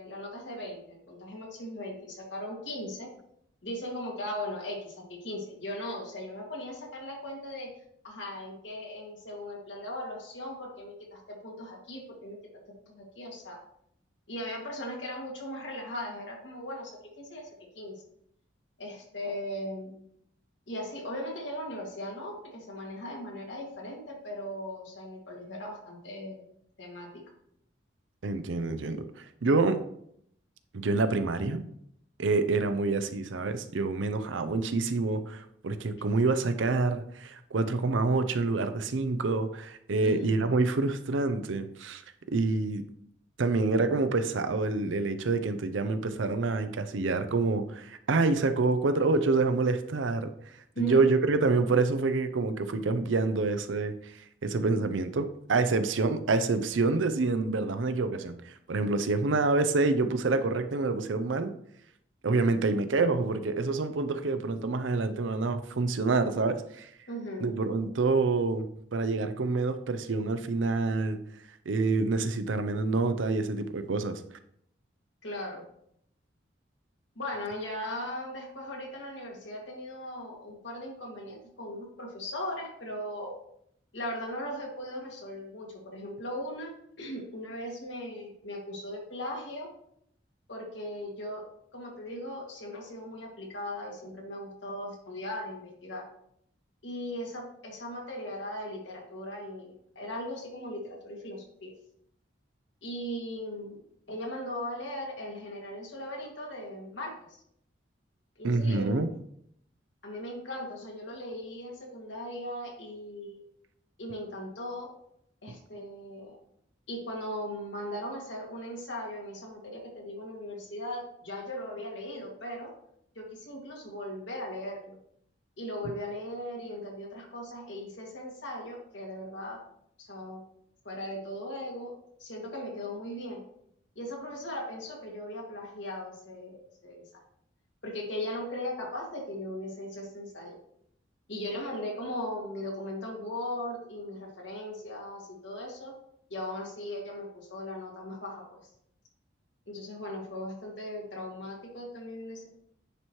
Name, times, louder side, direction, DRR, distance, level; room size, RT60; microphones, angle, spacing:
voice 1, 0.0-3.1 3.6-7.7 8.0-12.4 12.8-13.6 14.3-17.5 17.7-17.9 18.8-20.0 20.7-26.4 26.8-27.1 40.0-40.5 50.7-51.1 67.1-67.6 75.2-75.6 77.2-83.3 83.9-86.7 87.0-89.7 90.5-91.4 91.7-96.0 96.8-101.7 102.8-103.8 104.1-107.1 108.4-109.0 110.0-113.4 114.0-114.9 115.4-116.4 116.9-122.7 123.2-125.0 125.6-129.6 130.0-130.4 130.8-131.9 132.2-133.4 134.0-137.2 137.8-140.6 141.3-145.9 146.3-148.6 149.7-152.5, left 1 dB, 75° left, -1 dB, 2.1 m, -38 dB
voice 2, 28.2-29.8 30.7-31.6 32.2-42.0 42.3-42.8 43.4-50.3 50.8-54.1 54.4-61.5 62.2-66.9 67.4-71.2 71.7-74.2 108.4-109.1, right 3 dB, 85° right, 10 dB, 0.6 m, -27 dB
9.8 x 4.5 x 3.1 m, 0.70 s
head